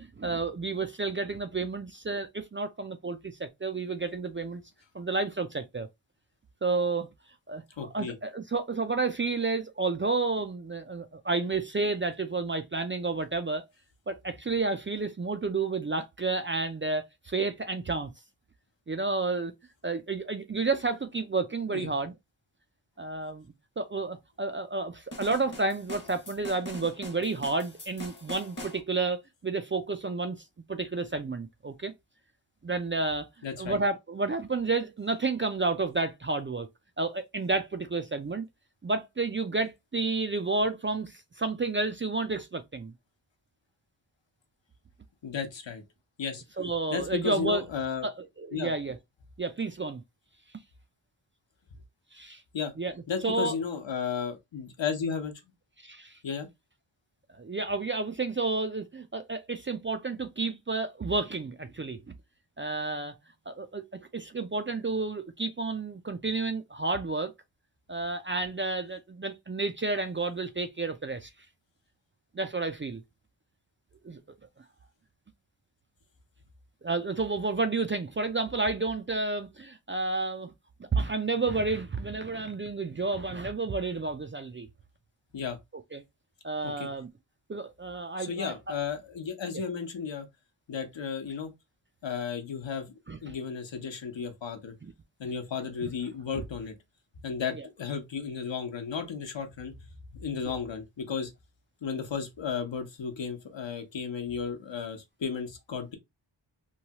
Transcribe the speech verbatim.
Uh, we were still getting the payments, uh, if not from the poultry sector, we were getting the payments from the livestock sector. So, uh, uh, Okay. so, so what I feel is, although um, uh, I may say that it was my planning or whatever, but actually I feel it's more to do with luck uh, and uh, faith and chance. You know, uh, you, you just have to keep working very Yeah. hard. Um, so uh, uh, uh, uh, a lot of times, what's happened is I've been working very hard in one particular with a focus on one s- particular segment. Okay, then uh, That's what right. hap- what happens is nothing comes out of that hard work uh, in that particular segment, but uh, you get the reward from s- something else you weren't expecting. That's right. Yes. So That's uh, because, your you know, work, uh, uh, yeah. yeah, yeah, yeah. Please go on. Yeah. Yeah. That's because, you So know, uh, as you have mentioned. Yeah. Yeah. yeah, I I was saying so. Uh, uh, it's important to keep uh, working. Actually, uh, uh, uh, it's important to keep on continuing hard work, uh, and uh, the, the nature and God will take care of the rest. That's what I feel. Uh, so, what, what do you think? For example, I don't. Uh, uh, I'm never worried whenever I'm doing a job. I'm never worried about the salary. Yeah. Okay. Okay. Uh, because, uh, I, So I, yeah, I uh, yeah, as yeah. you have mentioned, yeah, that uh, you know, uh, you have given a suggestion to your father, and your father really worked on it, and that Yeah, helped you in the long run, not in the short run, in the yeah, long run, because when the first uh, bird flu came, uh, came and your uh, payments got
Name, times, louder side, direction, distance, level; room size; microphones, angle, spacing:
voice 1, 0.0-4.6 4.9-5.9 6.6-7.1 7.5-7.6 7.9-13.7 14.1-18.1 18.9-19.5 19.8-22.1 23.0-23.4 23.8-30.4 30.7-31.9 32.6-33.3 33.6-36.7 37.0-38.4 38.8-42.9 46.6-47.6 48.0-49.0 49.4-50.0 52.1-52.4 52.8-52.9 53.2-53.5 55.8-56.2 57.4-62.0 62.6-63.1 63.5-63.9 64.1-67.3 67.9-71.3 72.3-73.0 74.0-74.2 76.8-80.5 80.8-84.7 85.9-86.0 86.4-87.1 87.5-88.7 93.1-93.3 94.8-94.9 100.5-100.6, right 3 dB, 25° right, 0.4 m, -31 dB
voice 2, 7.8-8.2 21.7-21.9 33.4-33.8 45.2-45.8 46.2-46.4 46.9-48.1 48.5-48.7 52.5-52.7 53.1-55.3 56.2-56.5 85.3-85.6 86.6-86.9 88.2-90.3 90.7-91.5 92.0-94.7 95.2-96.7 97.2-99.7 100.1-101.3 101.8-106.0, left 6 dB, 65° left, 0.9 m, -34 dB
sound 1, 25.1-28.8, left 1 dB, 40° left, 1.1 m, -42 dB
3.1 x 2.3 x 2.8 m
wide cardioid pair, 75°, 47 cm